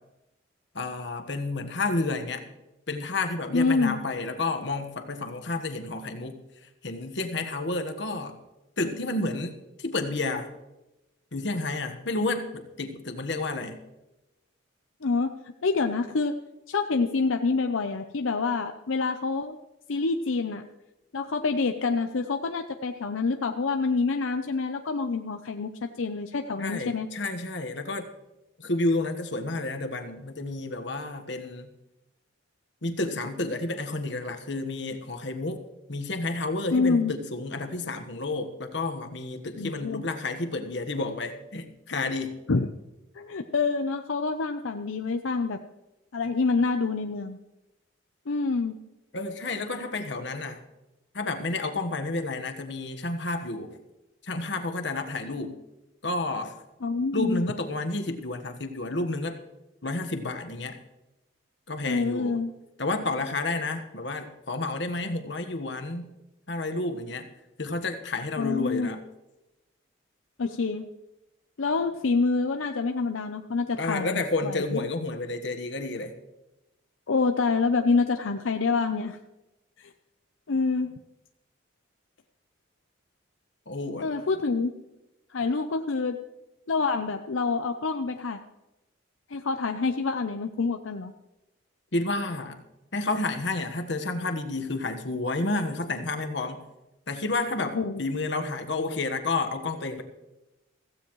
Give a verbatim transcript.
อ่าเป็นเหมือนท่าเรืออย่างเงี้ยเป็นท่าที่แบบแยกแม่อืมน้ำไปแล้วก็มองไปฝั่งตรงข้ามจะเห็นหอไข่มุกเห็นเซี่ยงไฮ้ทาวเวอร์แล้วก็ตึกที่มันเหมือนที่เปิดเบียร์อยู่เซี่ยงไฮ้อ่ะไม่รู้ว่าตึกตึกมันเรียกว่าอะไรอ๋อเอ้ยเดี๋ยวนะคือชอบเห็นซีนแบบนี้บ่อยๆอ่ะที่แบบว่าเวลาเขาซีรีส์จีนอ่ะแล้วเขาไปเดทกันอ่ะคือเขาก็น่าจะไปแถวนั้นหรือเปล่าเพราะว่ามันมีแม่น้ำใช่ไหมแล้วก็มองเห็นหอไข่มุกชัดเจนเลยใช่แถวใช่นั้นใช่ไหมใช่ใช่แล้วก็คือวิวตรงนั้นจะสวยมากเลยนะเดอะบันมันจะมีแบบว่าเป็นมีตึกสามตึกอะที่เป็นไอคอนิกหลักๆคือมีหอไข่มุกมีเซี่ยงไฮ้ทาวเวอร์อืที่เป็นตึกมสูงอันดับที่สามของโลกแล้วก็มีตึกที่มันรูปร่างคล้ายที่เปิดเบียร์ที่บอกไปฮาดี เออเนาะเขาก็สร้างสรรค์ดีไว้สร้างแบบอะไรที่มันน่าดูในเมืองอืมเออใช่แล้วก็ถ้าไปแถวนั้นน่ะถ้าแบบไม่ได้เอากล้องไปไม่เป็นไรนะจะมีช่างภาพอยู่ช่างภาพเขาก็จะรับถ่ายรูปก็อ๋รูปหนึ่งก็อตกประมาณยี่สิบหยวนสามสิบหยวนรูปหนึ่งก็ร้อยห้าสิบบาทอย่างเงี้ยก็แพเงอยู่ออแต่ว่าต่อราคาได้นะแบบว่าขอเหมาได้ไหมหกร้อยหยวนห้าร้อยรูปอย่างเงี้ยคือเขาจะถ่ายให้เราอ๋รวยๆอยู่แล้วอโอเคแล้วฝีมือก็น่าจะไม่ธรรมดาเนาะเขาน่าจะอ่าถ่ายแล้วแต่คนเจอหสวยด้วยวยก็หวยไปเลยเจอดีก็ดีเลยโอ้ตายแล้วแบบนี้เราจะถามใครได้บ้างเนี่ยอืม โอ้โหเออพูดถึงถ่ายรูปก็คือระหว่างแบบเราเอากล้องไปถ่ายให้เขาถ่ายให้คิดว่าอันไหนมันคุ้มกว่ากันเหรอคิดว่าให้เขาถ่ายให้อ่ะถ้าเจอช่างภาพดีๆคือถ่ายสวยมากเลยเขาแต่งภาพให้พร้อมแต่คิดว่าถ้าแบบโอ้โหฝีมือเราถ่ายก็โอเคแล้วก็เอากล้องตัวเองไป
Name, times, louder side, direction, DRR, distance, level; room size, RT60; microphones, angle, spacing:
voice 1, 0.7-2.5 2.9-6.4 6.8-8.4 8.8-10.5 11.3-13.8 26.6-28.1 28.6-31.7 32.8-35.6 35.9-42.4 49.1-50.6 51.1-53.8 54.2-55.5 56.0-56.6 57.1-59.4 59.8-60.8 61.7-62.4 62.8-66.1 66.5-67.3 67.6-69.0 73.8-76.1 83.7-84.1 91.9-92.6 92.9-96.6 97.1-100.0, left 2 dB, 60° left, 6 dB, 1.3 m, -30 dB
voice 2, 3.5-4.0 15.0-16.3 16.7-19.6 19.9-20.6 21.1-27.1 36.7-37.1 39.6-40.0 42.5-42.7 43.1-45.6 46.1-47.4 48.3-48.8 56.8-57.4 61.9-62.5 68.4-68.9 70.4-70.8 71.6-74.8 77.1-79.2 79.8-79.9 80.5-80.9 84.0-84.7 85.3-86.2 86.7-88.4 89.3-91.1 97.7-98.0, left 4 dB, 85° left, 6 dB, 0.7 m, -27 dB
16.0 x 15.5 x 3.1 m, 0.97 s
head